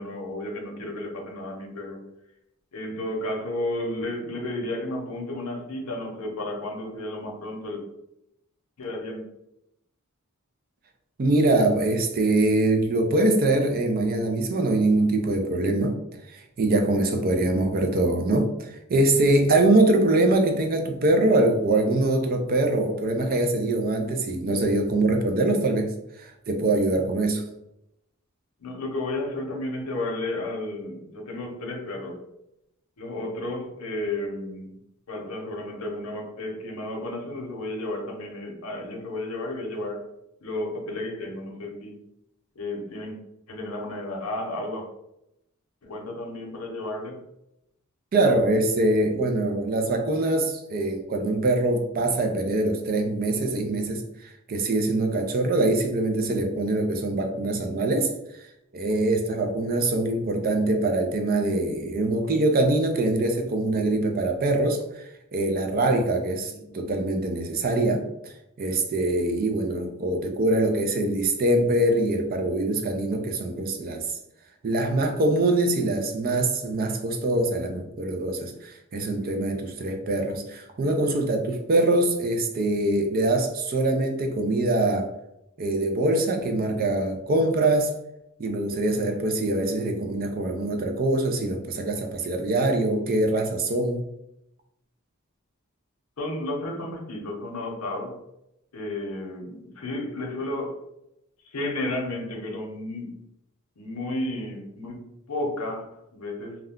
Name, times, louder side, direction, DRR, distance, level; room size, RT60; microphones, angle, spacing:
voice 1, 0.0-2.0 2.7-7.8 8.8-9.2 28.6-32.2 33.0-34.8 35.1-40.0 40.4-42.0 42.6-43.2 43.5-44.8 45.8-47.2 66.5-66.9 96.2-98.2 98.7-100.8 101.5-103.2 103.8-106.6, left 1 dB, 85° left, 1 dB, 0.7 m, -32 dB
voice 2, 11.2-15.9 16.3-25.9 26.2-27.4 48.1-54.0 54.5-58.1 58.7-74.0 74.6-85.1 85.6-87.9 88.4-94.0, right 2 dB, 45° right, 4 dB, 0.4 m, -23 dB
2.3 x 2.2 x 3.6 m, 0.83 s
head